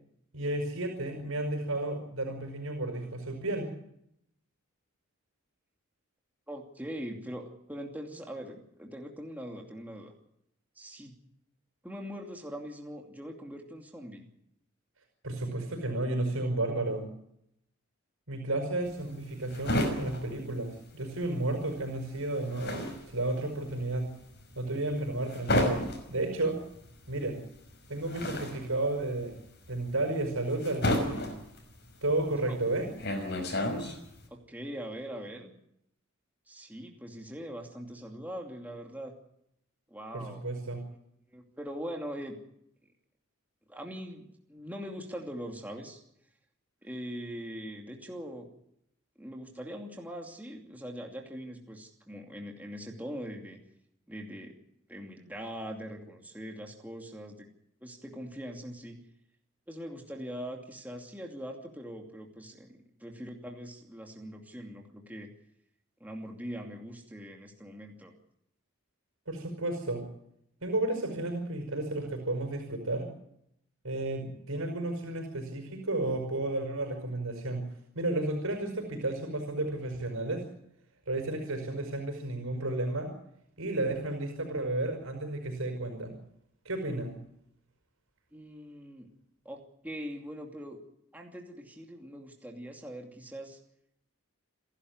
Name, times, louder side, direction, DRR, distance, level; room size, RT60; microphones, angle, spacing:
voice 1, 0.3-3.7 15.2-17.1 18.3-24.1 24.6-26.6 27.1-27.4 27.9-29.3 29.7-31.3 32.0-32.9 40.1-40.8 69.3-70.1 70.6-73.1 73.8-77.7 78.0-80.4 81.1-83.1 83.6-86.1 86.7-87.1, right 2 dB, 85° right, 4 dB, 5.3 m, -32 dB
voice 2, 6.5-10.1 10.8-11.1 11.8-14.3 32.5-32.6 34.3-35.5 36.5-39.1 39.9-40.4 41.3-42.4 43.7-46.0 46.8-48.5 49.2-53.6 54.1-54.5 54.9-57.5 57.8-59.0 59.7-65.3 66.0-68.1 88.3-89.1 89.4-90.8 91.1-93.6, equal, 10° right, 1 dB, 2.6 m, -42 dB
sound 1, 18.8-21.4 21.6-34.3, left 1 dB, 50° left, 5.5 m, -33 dB
29.0 x 11.5 x 9.6 m, 0.77 s
head